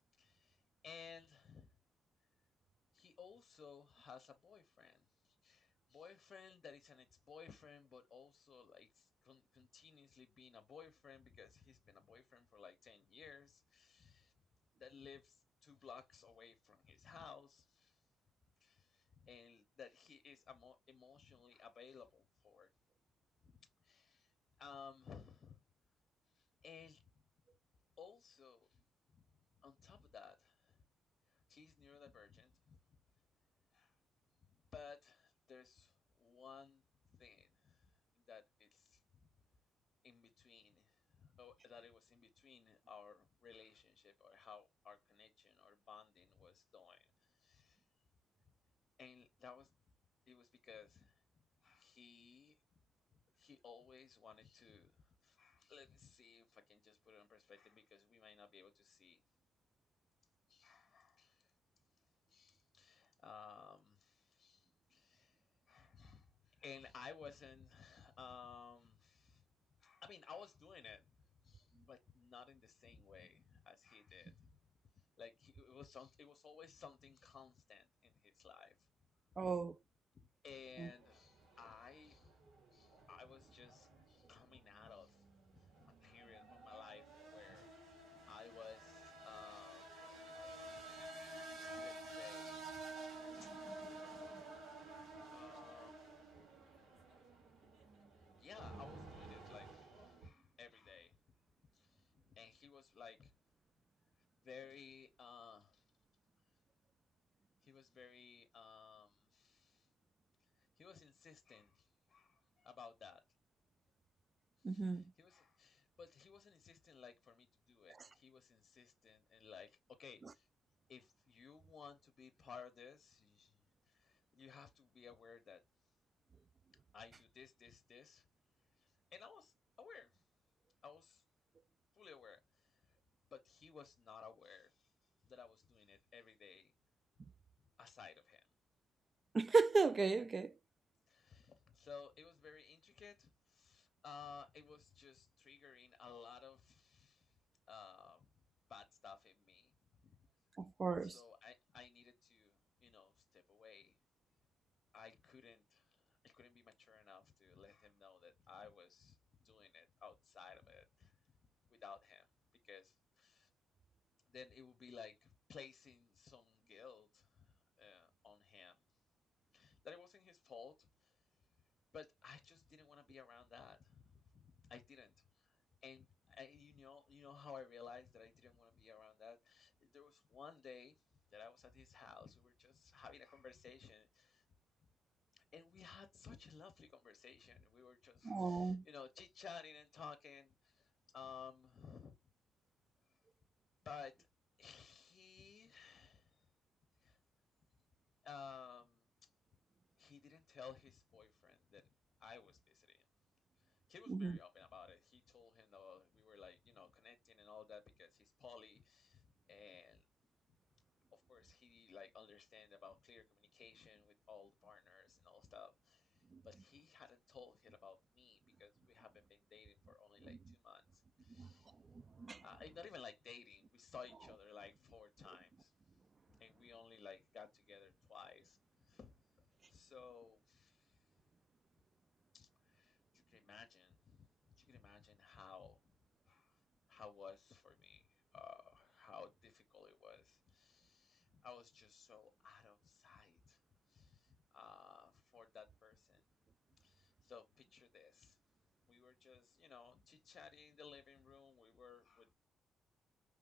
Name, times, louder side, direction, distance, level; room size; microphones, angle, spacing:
voice 1, 0.2-1.7 2.9-14.3 14.8-18.0 18.6-22.7 23.4-24.3 24.6-25.6 26.3-27.0 28.0-28.8 29.1-29.2 29.6-30.8 31.3-32.8 33.7-33.9 34.7-36.8 37.1-39.0 40.0-47.8 49.0-49.7 50.3-51.1 51.6-52.8 53.4-59.2 60.5-61.5 62.3-69.4 69.8-71.0 71.4-74.6 75.2-78.9 80.4-82.3 82.7-85.2 85.5-85.7 86.0-87.7 88.3-91.4 91.8-92.8 93.4-93.5 95.3-96.1 98.4-101.2 101.7-103.3 104.4-105.8 107.6-109.9 110.8-113.2 114.6-120.5 120.9-123.6 123.9-125.6 126.9-128.3 128.8-130.2 130.8-131.2 131.9-133.0 133.3-134.9 135.2-136.7 137.8-138.4 141.1-147.3 147.7-148.3 148.7-149.7 150.0-150.2 151.0-153.9 154.9-159.2 159.4-161.2 161.8-162.3 162.6-163.5 164.3-168.8 169.5-171.1 171.9-174.0 174.3-180.9 181.3-184.4 185.3-192.2 193.8-194.2 194.6-196.5 197.0-197.2 198.2-199.3 200.0-201.8 202.2-203.0 203.7-210.0 211.1-221.7 222.4-225.7 226.3-229.1 229.6-231.0 232.3-233.0 233.3-235.8 236.3-236.6 236.9-238.1 238.3-243.6 243.9-246.2 246.8-248.4 248.9-252.3, left 6 dB, 45° left, 0.7 m, -58 dB
voice 2, 79.4-79.8 80.8-80.9 94.2-94.3 114.6-115.0 139.3-140.5 150.6-151.2 188.2-188.8 204.1-204.4 216.3-216.4 220.2-220.4 221.4-221.5 222.2-222.4, right 4 dB, 35° right, 0.3 m, -35 dB
sound 1, 80.5-100.3, right 2 dB, 75° right, 1.9 m, -53 dB
5.2 x 3.2 x 2.4 m
cardioid pair, 90°, 0 cm